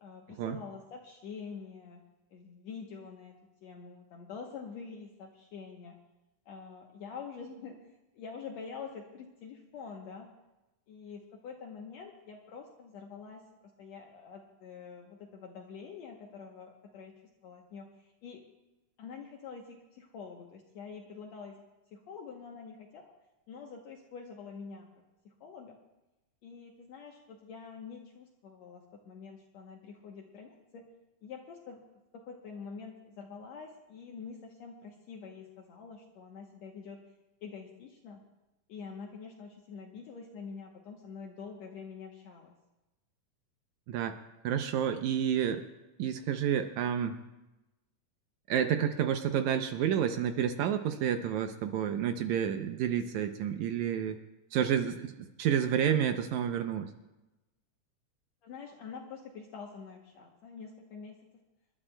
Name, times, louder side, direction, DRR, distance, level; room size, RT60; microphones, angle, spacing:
voice 1, 0.0-2.0 2.3-6.0 6.5-7.8 8.1-10.3 10.9-17.1 17.4-18.4 19.0-21.6 21.9-23.1 23.5-24.9 25.3-25.8 26.4-30.8 31.2-31.8 32.1-37.0 37.4-38.2 38.7-42.6 58.4-61.2, left 5 dB, 65° left, 1 dB, 2.0 m, -46 dB
voice 2, 43.9-44.2 44.4-45.6 46.0-47.2 48.5-54.2 54.5-56.9, right 9 dB, 75° right, 7 dB, 1.8 m, -30 dB
28.0 x 11.5 x 2.2 m, 1.0 s
omnidirectional pair, 3.7 m